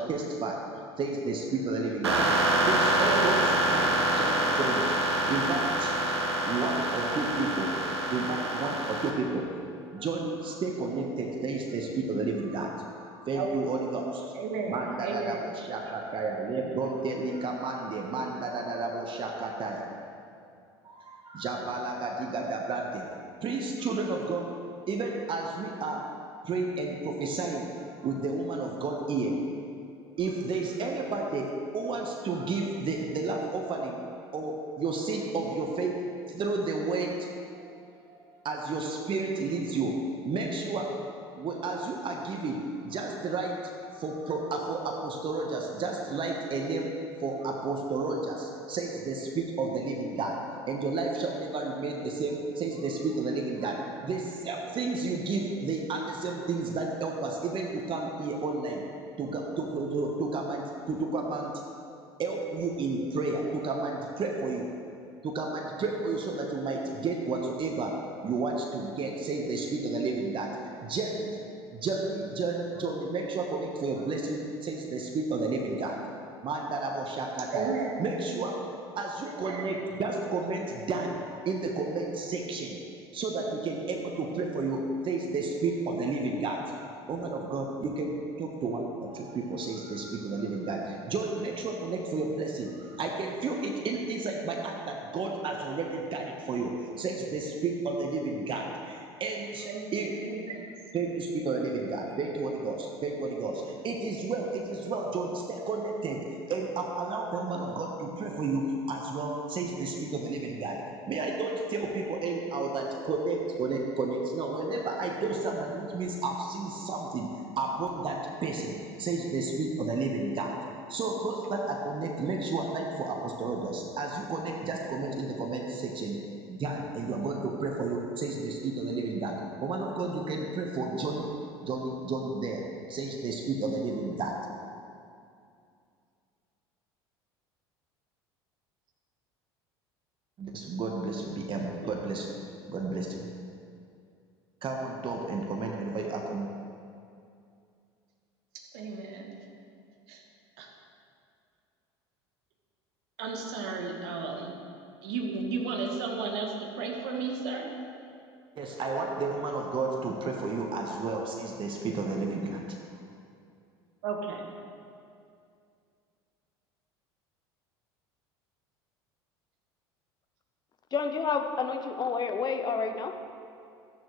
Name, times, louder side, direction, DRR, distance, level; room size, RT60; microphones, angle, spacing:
voice 1, 0.0-2.2 2.6-4.9 5.2-6.0 6.5-9.5 9.9-12.7 13.0-14.3 14.7-19.8 20.8-23.1 23.4-24.5 24.9-26.0 26.4-27.7 28.0-29.4 30.2-34.0 34.3-37.3 37.5-37.7 38.0-38.2 38.4-40.0 40.2-40.9 41.3-46.9 47.2-50.4 50.7-58.9 59.2-61.6 62.2-64.7 65.2-67.9 68.2-70.5 70.8-71.4 71.7-76.0 76.4-77.7 78.0-78.6 78.9-82.8 83.1-100.1 100.5-100.6 100.9-110.8 111.1-117.3 117.6-120.5 120.9-126.2 126.5-131.3 131.6-132.6 132.9-134.3 140.4-142.3 142.7-143.3 144.6-146.5 158.6-162.8, right 3 dB, 40° right, 1 dB, 1.3 m, -32 dB
sound 1, 2.0-9.1, right 1 dB, 90° right, 1.1 m, -26 dB
voice 2, 3.1-3.5 13.3-13.6 14.3-15.4 77.5-77.9 99.6-99.8 100.2-100.4 148.5-149.4 150.1-150.2 150.6-150.7 153.2-154.5 155.0-157.7 164.0-164.4, right 5 dB, 65° right, 1 dB, 1.5 m, -33 dB
voice 3, 170.9-173.1, left 5 dB, 30° left, 7 dB, 0.9 m, -29 dB
13.5 x 10.5 x 3.3 m, 2.4 s
hypercardioid pair, 70°, 14 cm